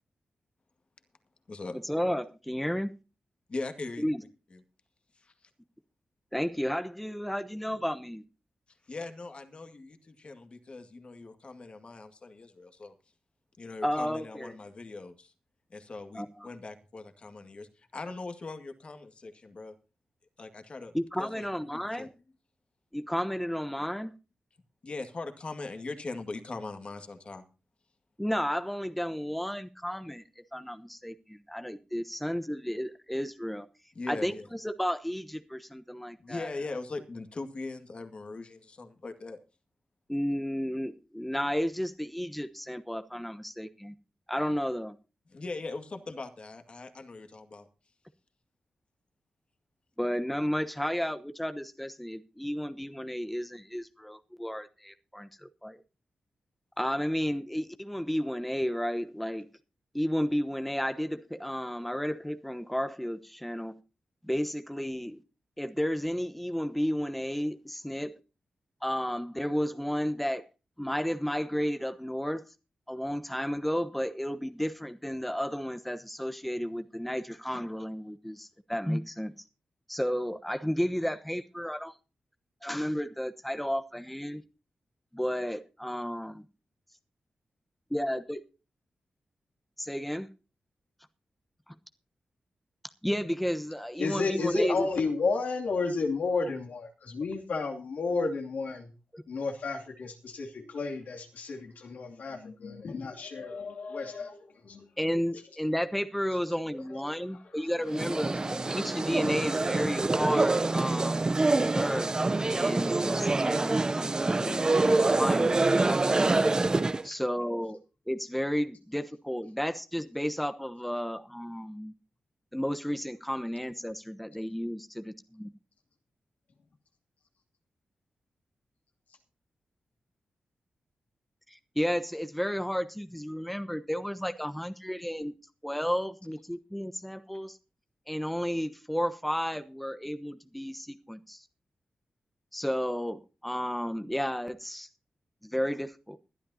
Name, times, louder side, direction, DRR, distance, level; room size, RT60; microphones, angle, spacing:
voice 1, 1.8-2.9 4.0-4.2 6.3-8.2 13.8-14.5 16.1-16.5 20.9-22.1 22.9-24.1 28.2-30.2 30.5-33.7 34.1-36.5 40.1-43.9 44.3-44.9 50.0-55.8 56.8-59.5 59.9-63.8 64.3-65.2 65.6-68.2 68.8-70.5 70.8-72.4 72.9-79.3 79.9-81.9 82.6-84.4 85.1-86.4 87.9-88.4 89.8-90.3 93.0-94.9 99.1-99.2 105.0-112.1 112.4-114.7 115.0-116.1 117.0-117.8 118.1-121.9 122.5-124.8 131.5-135.3 135.6-137.6 138.1-141.5 142.5-144.9 145.4-146.2, equal, 5° left, 8 dB, 1.0 m, -32 dB
voice 2, 3.5-4.1 4.5-4.6 5.2-5.3 8.9-12.9 13.6-15.3 15.7-19.7 20.4-20.9 21.2-22.1 24.8-27.4 33.9-34.5 36.2-39.4 45.3-47.7, left 3 dB, 45° left, 7 dB, 2.0 m, -40 dB
voice 3, 94.0-98.9 99.3-104.9 106.5-106.6 106.9-107.8 117.0-117.2, left 4 dB, 80° left, 1 dB, 2.6 m, -32 dB
sound 1, 107.9-117.1, right 2 dB, 30° right, 0.7 m, -26 dB
20.5 x 12.0 x 2.8 m, 0.32 s
wide cardioid pair, 95°, 3 cm